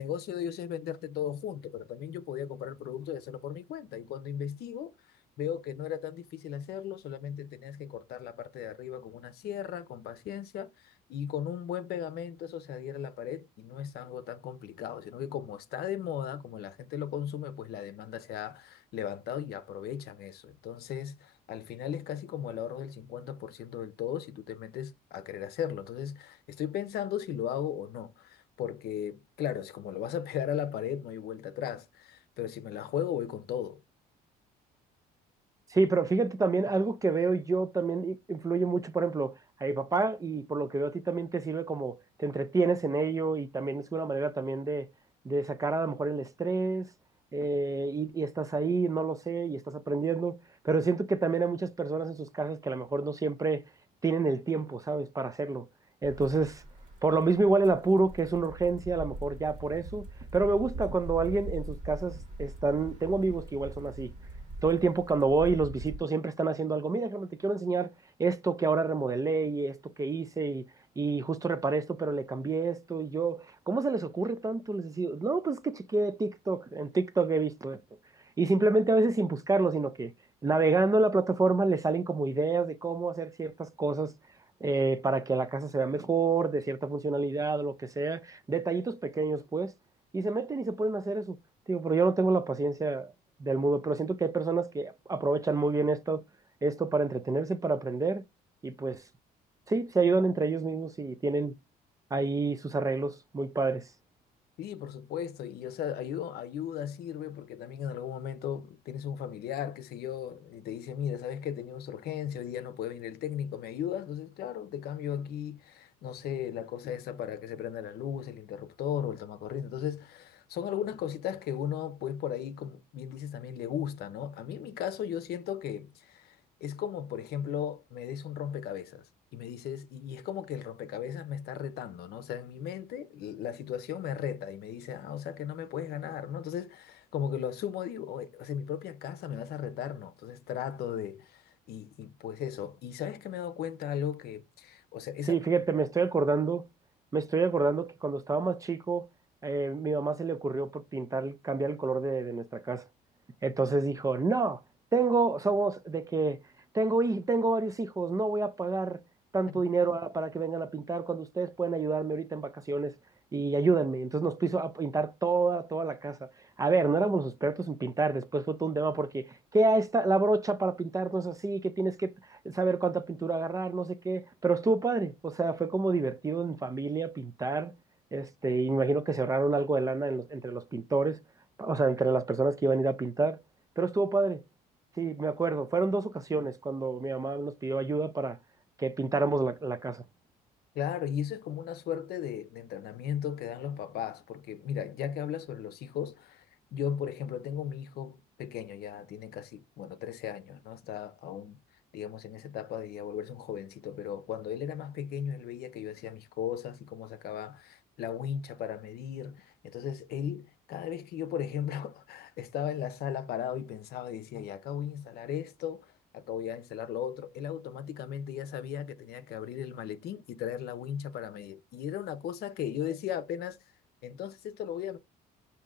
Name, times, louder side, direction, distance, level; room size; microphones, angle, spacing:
voice 1, 0.0-4.9 5.4-33.8 104.6-145.4 159.5-159.6 190.7-196.4 196.7-201.6 201.9-223.6 224.0-225.0, left 9 dB, 70° left, 0.6 m, -36 dB
voice 2, 35.7-39.3 39.6-44.9 45.2-46.9 47.3-50.4 50.6-53.6 54.0-55.7 56.0-56.6 57.0-60.0 60.3-64.1 64.6-67.9 68.2-70.6 71.0-77.8 78.4-80.1 80.4-84.1 84.6-89.7 90.1-91.4 91.7-93.1 93.4-96.2 96.6-98.2 98.6-99.0 99.7-101.5 102.1-103.8 145.3-146.6 147.1-149.0 149.4-152.8 153.4-154.6 154.9-156.4 156.7-159.0 159.3-162.9 163.3-166.3 166.6-177.7 178.1-181.2 181.6-183.4 183.8-184.4 185.0-188.4 188.8-190.0, right 3 dB, 20° right, 0.4 m, -28 dB
sound 1, 56.0-66.0, right 1 dB, 45° right, 1.5 m, -42 dB
5.2 x 2.8 x 3.6 m
cardioid pair, 110°, 17 cm